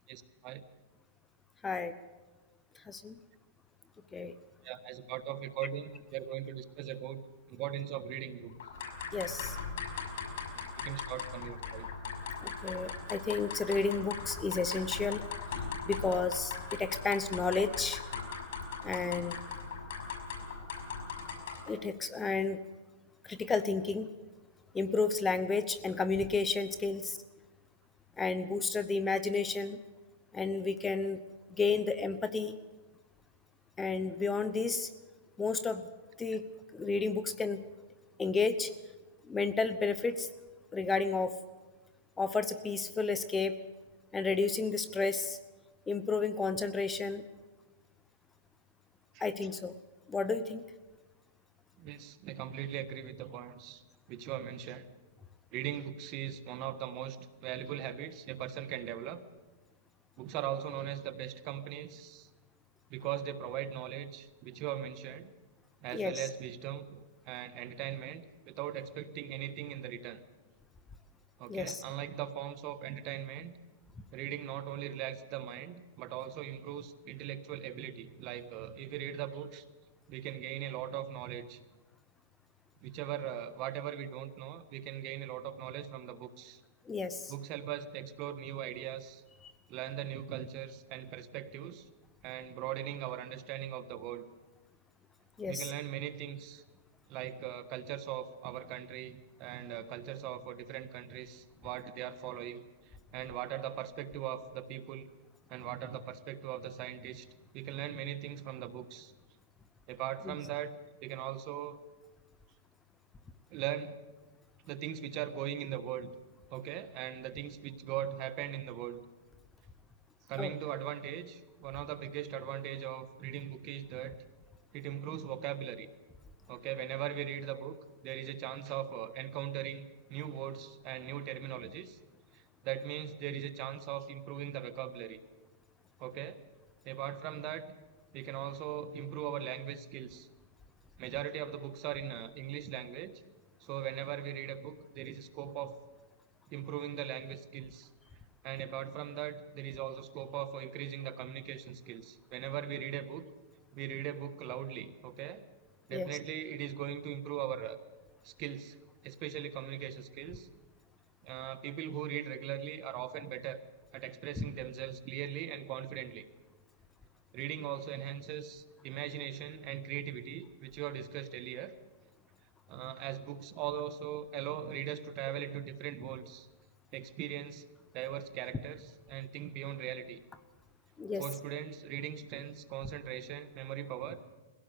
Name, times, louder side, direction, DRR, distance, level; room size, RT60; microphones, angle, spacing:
voice 1, 0.1-0.6 4.6-7.2 7.5-8.6 10.8-11.9 49.1-49.2 51.8-53.8 54.1-54.9 55.5-59.2 60.2-62.3 62.9-65.3 65.8-70.2 71.4-73.5 74.1-79.6 80.1-81.6 82.8-86.6 87.3-89.2 89.7-91.9 92.2-94.2 95.5-96.6 97.1-102.6 103.1-105.1 105.5-107.3 107.5-109.1 109.9-110.7 111.0-111.8 113.5-114.0 114.6-116.1 116.5-119.0 120.3-124.1 124.7-125.9 126.5-127.8 128.0-132.0 132.3-135.2 136.0-136.4 136.8-137.7 138.1-140.3 141.0-143.1 143.6-145.8 146.5-147.9 148.4-153.3 153.7-155.4 155.9-157.8 158.2-158.8 159.0-160.5 161.2-163.6 163.9-166.3 167.3-171.7 172.7-176.5 176.9-177.6 177.9-180.2 181.1-184.2, right 11 dB, 40° right, 10 dB, 1.5 m, -40 dB
voice 2, 1.6-1.9 2.9-3.2 4.1-4.3 9.1-9.6 12.4-15.2 15.9-18.0 18.8-19.4 21.7-22.6 23.2-24.1 24.7-27.2 28.2-29.8 30.3-31.2 31.6-32.6 33.8-34.9 35.4-35.8 36.2-36.4 36.7-37.6 38.2-38.7 39.3-40.3 40.7-41.3 42.2-43.5 44.1-45.4 45.9-47.2 49.2-49.7 50.1-50.6 65.9-66.3 71.5-71.8 86.9-87.3 95.4-95.7 110.3-110.4 120.4-120.5 155.9-156.1 181.0-181.2, left 4 dB, 15° left, 12 dB, 0.8 m, -32 dB
sound 1, 8.6-21.8, left 5 dB, 65° left, 5.8 m, -39 dB
21.5 x 17.0 x 8.2 m, 1.2 s
hypercardioid pair, 145°, 0 cm